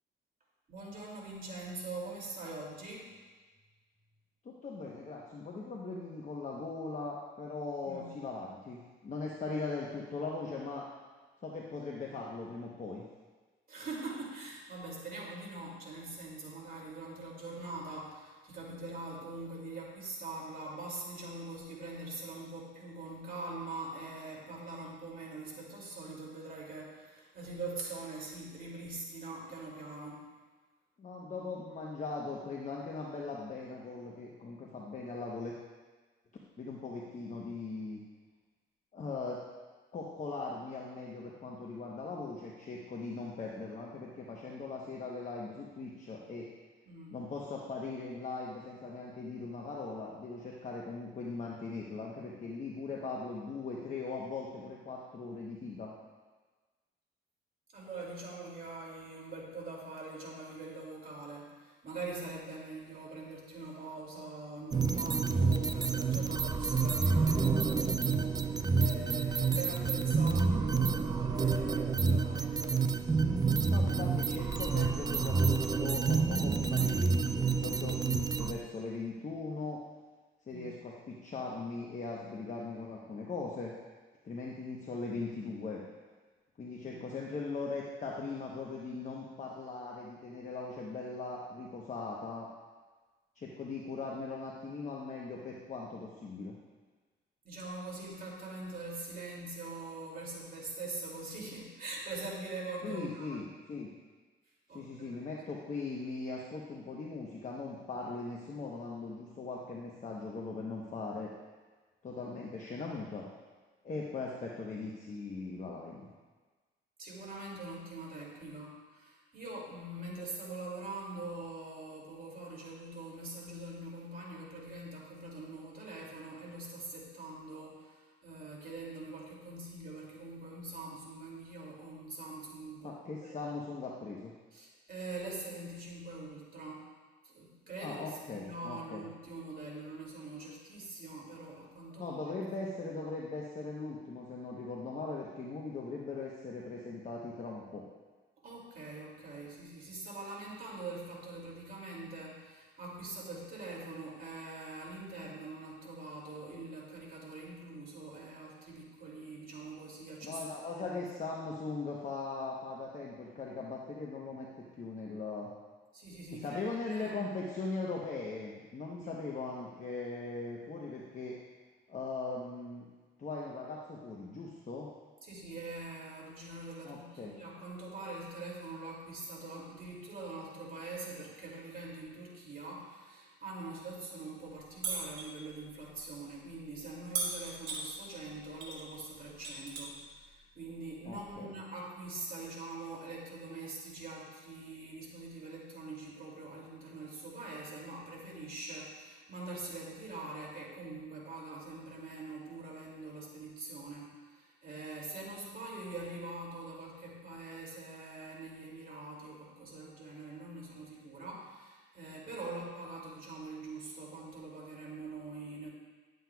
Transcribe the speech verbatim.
Buongiorno Vincenzo, come stai oggi? Tutto bene, grazie. Un po' di problemini con la gola, però si va Mm. avanti. Non è sparita del tutto la voce, ma so che potrebbe farlo prima o poi. Vabbè, speriamo di no, cioè nel senso magari durante la giornata ti capiterà comunque di riacquistarla, basta diciamo così prendersela un po' più con calma e parlare un po' meno rispetto al solito e vedrai che la situazione si ripristina piano piano. Ma dopo mangiato prendo anche una bella Benadryl che comunque fa bene alla gola. e Vedo un pochettino di eh, coccolarmi al meglio per quanto riguarda la voce e cerco di non perderlo, anche perché facendo la sera le live su Twitch e non Mm. posso apparire in live senza neanche dire una parola, devo cercare comunque di mantenerla, anche perché lì pure parlo due, tre o a volte pure quattro ore di fila. Allora diciamo che hai un bel po' da fare, diciamo, a livello vocale. Magari sarebbe meglio prenderti una pausa ogni tanto durante la giornata, giusto per andare eh, ben attrezzata alle chiamate. No, infatti cerco sempre, soprattutto eh, poco prima delle venti, proprio verso le ventuno, se riesco a spicciarmi e a sbrigarmi con alcune cose, altrimenti inizio alle ventidue. Quindi cerco sempre l'oretta prima proprio di non parlare, di tenere la voce bella riposata. Cerco di curarmela un attimino al meglio per quanto possibile. Diciamo così, il trattamento del silenzio verso te stesso, così preservi le corde Sì, sì, vocali. sì. Sì, sì, Ok. sì, mi metto qui, mi ascolto un po' di musica, non parlo in nessun modo, mando giusto qualche messaggio proprio per non fare totalmente scena muta e poi aspetto che inizi la live. Sicuramente un'ottima tecnica. Io, mh, mentre stavo lavorando, poco fa ho ricevuto un messaggio dal mio compagno che praticamente ha comprato un nuovo telefono e lo sta settando, eh, chiedendomi qualche consiglio perché comunque è un Samsung, anch'io ho un Samsung un po' Ma più che Samsung ha vecchio. preso? Eh, l'S venticinque Ultra. Credo Ah, che ok, sia ok. l'ultimo modello, non ne sono certissima, però a quanto No, pare. dovrebbe essere, dovrebbe essere l'ultimo se non ricordo male perché i nuovi dovrebbero essere presentati tra un po'. Ok, ok, sì, sì, si stava lamentando del fatto che praticamente ha acquistato il telefono e all'interno non ha trovato il caricatore incluso e altri piccoli, diciamo così, No, è una cosa accessori. che Samsung fa, fa da tempo, il caricabatterie non lo mette più nel... Sì, sì, Lo sì, sapevo credo nelle che... confezioni europee, non sapevo anche fuori perché ehm, tu hai un ragazzo fuori, giusto? Sì, sì, è originario della Ok. Turchia. A quanto pare il telefono l'ha acquistato addirittura da un altro paese perché praticamente in Turchia hanno una situazione un po' particolare a livello di inflazione. Quindi se a noi un telefono costa cento, a loro costa trecento. Quindi Ok. non acquista, diciamo, elettrodomestici, altri dispositivi elettronici proprio all'interno del suo paese, ma preferisce mandarseli a ritirare che comunque paga sempre meno pur avendo la spedizione. Eh, se non sbaglio gli è arrivato da qualche paese negli Emirati o qualcosa del genere, non ne sono sicura, eh, però l'ha pagato diciamo il giusto, quanto lo pagheremmo noi.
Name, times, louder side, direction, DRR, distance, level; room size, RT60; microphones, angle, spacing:
voice 1, 0.7-3.1 7.8-8.2 13.7-30.3 46.9-47.2 57.7-72.9 80.5-80.8 86.6-87.0 97.4-103.4 104.7-105.2 117.0-133.3 134.5-136.9 137.2-142.2 148.4-160.9 161.2-161.3 165.9-167.2 169.0-169.2 175.2-215.7, right 2 dB, 45° right, -3 dB, 2.5 m, -43 dB
voice 2, 4.4-10.9 11.4-13.0 31.0-35.6 36.6-38.0 38.9-39.4 39.9-46.5 47.1-55.9 73.7-79.8 80.5-83.7 84.2-85.8 86.6-92.5 93.3-96.6 102.8-103.9 104.7-111.3 112.0-113.3 113.8-116.1 132.8-134.3 137.8-139.1 141.9-147.9 160.2-165.5 166.4-171.4 171.9-172.9 173.2-174.9 176.9-177.3 191.1-191.6, left 3 dB, 40° left, -2 dB, 1.0 m, -40 dB
sound 1, 64.7-78.5, right 4 dB, 20° right, 0.4 m, -29 dB
sound 2, 184.8-185.3 187.1-187.8 188.6-188.8 189.1-190.1 191.3-191.4, right 4 dB, 65° right, 2.6 m, -36 dB
11.0 x 7.8 x 2.3 m, 1.3 s
cardioid pair, 90°, 20 cm